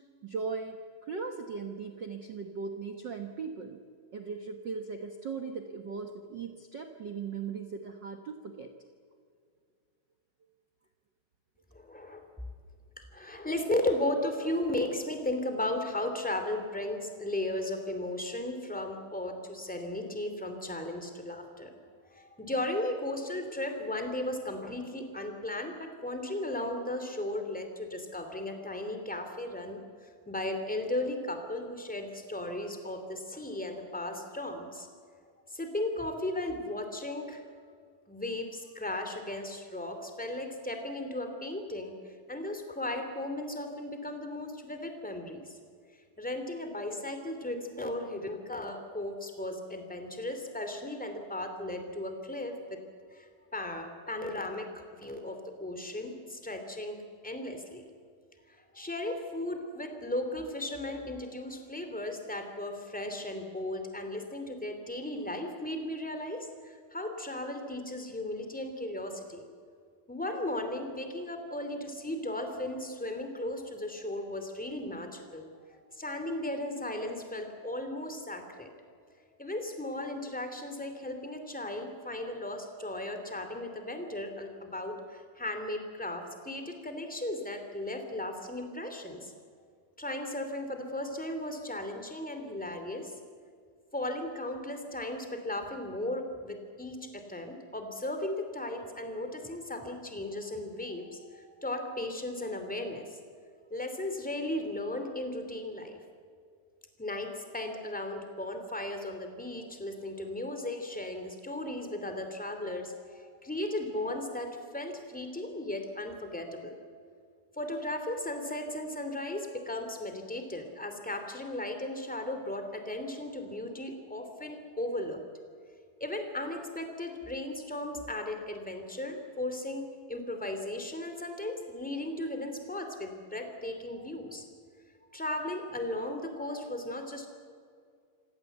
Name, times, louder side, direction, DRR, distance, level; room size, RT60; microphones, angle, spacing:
voice 1, 0.2-3.8 4.1-8.7, right 5 dB, 85° right, 5 dB, 1.0 m, -38 dB
voice 2, 11.7-12.3 13.0-21.7 22.1-29.8 30.3-34.9 35.5-37.6 38.1-45.6 46.2-52.8 53.1-57.8 58.5-69.4 70.1-75.5 75.9-78.7 79.4-89.3 90.0-93.2 93.9-103.2 103.7-106.0 107.0-116.8 117.6-125.2 126.0-134.4 135.1-137.3, left 1 dB, 5° left, 6 dB, 2.1 m, -36 dB
27.5 x 17.0 x 8.1 m, 2.2 s
omnidirectional pair, 4.0 m